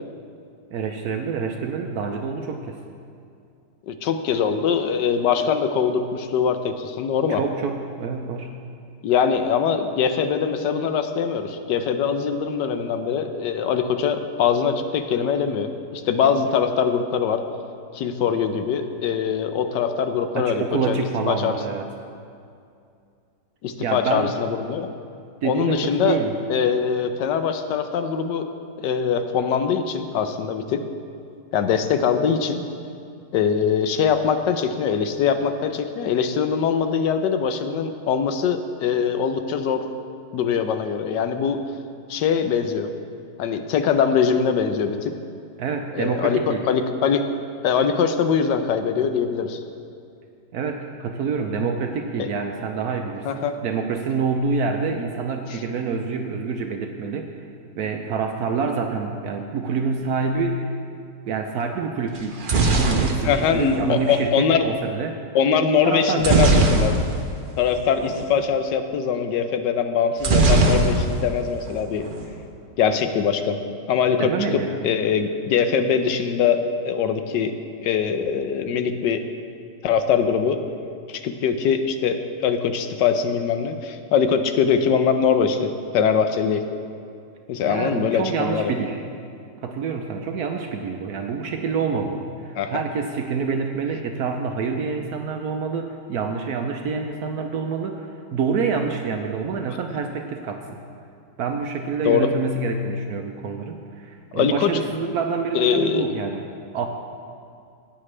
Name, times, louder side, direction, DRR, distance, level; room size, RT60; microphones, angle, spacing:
voice 1, 0.7-2.8 7.3-8.5 20.3-21.9 23.8-24.4 25.4-26.3 45.6-46.7 50.5-57.3 57.8-60.8 61.3-65.2 65.8-66.3 74.2-74.8 87.6-89.0 89.6-100.8 101.4-106.4 106.7-106.9, right 5 dB, 70° right, 4 dB, 1.0 m, -27 dB
voice 2, 3.9-7.4 9.0-17.4 17.9-21.0 21.3-21.6 23.6-24.9 25.4-26.2 26.5-28.5 28.8-30.8 31.5-32.6 33.3-39.8 40.3-41.6 42.1-42.9 43.4-45.1 45.9-47.3 47.6-49.6 52.2-52.3 53.3-53.6 55.5-55.6 63.2-64.7 65.3-67.0 67.6-72.1 72.8-73.6 73.9-77.5 77.8-79.2 79.8-80.6 81.1-85.7 85.9-86.6 87.5-88.7 92.6-92.8 102.0-102.3 104.3-104.7 105.5-106.1, left 7 dB, 80° left, 8 dB, 1.3 m, -22 dB
sound 1, 62.2-64.3 66.2-67.4 67.7-67.8 68.0-68.3 70.2-71.4 71.7-72.3, right 3 dB, 45° right, 0.6 m, -19 dB
16.0 x 9.0 x 3.3 m, 2.4 s
omnidirectional pair, 1.9 m